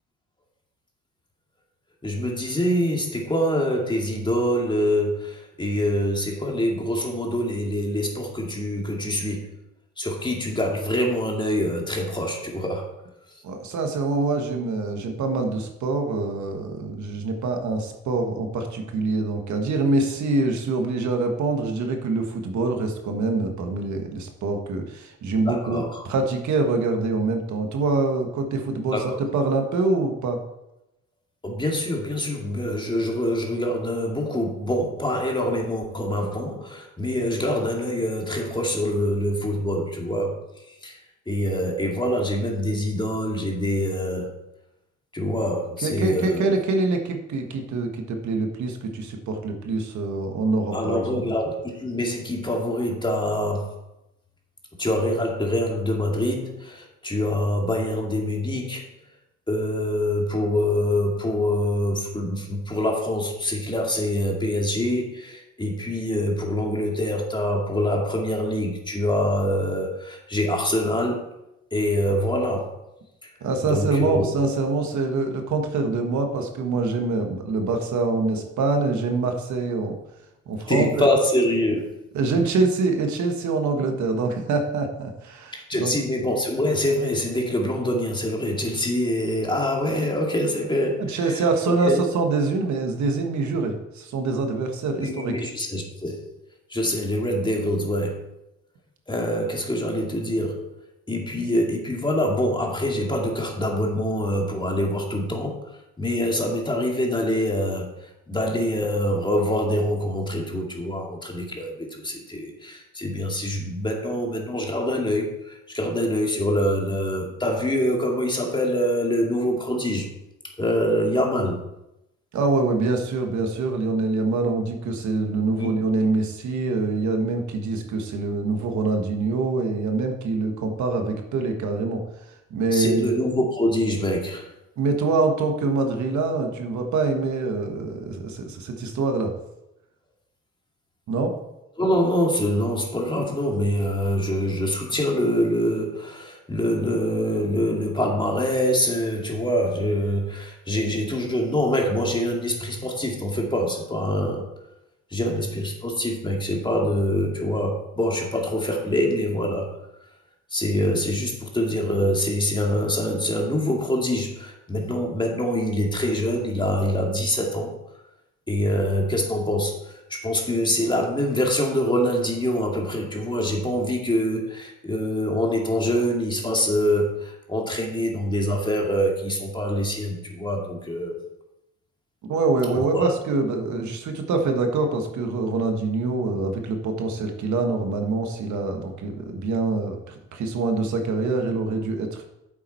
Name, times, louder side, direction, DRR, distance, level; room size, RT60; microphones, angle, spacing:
voice 1, 2.0-9.5 10.0-12.9 25.4-26.0 28.9-29.2 31.4-40.4 40.7-41.0 41.3-44.3 45.1-46.5 50.7-53.8 54.8-58.9 59.5-71.2 71.7-72.7 73.2-73.3 73.6-74.3 80.7-82.0 85.5-92.0 95.0-96.2 96.7-98.2 99.1-100.7 101.1-105.6 106.0-107.9 108.3-120.1 120.6-121.6 125.6-125.7 132.7-134.5 141.8-154.4 155.1-159.7 160.5-167.7 168.5-181.1 182.7-183.1, equal, 15° left, 0 dB, 2.3 m, -25 dB
voice 2, 13.4-29.0 29.3-30.4 45.8-51.2 73.4-80.0 80.5-81.0 82.1-85.9 91.0-95.4 122.3-133.1 134.8-139.3 141.1-141.3 182.3-192.3, right 3 dB, 70° right, 4 dB, 1.5 m, -25 dB
8.9 x 7.4 x 4.4 m, 0.89 s
cardioid pair, 90°, 30 cm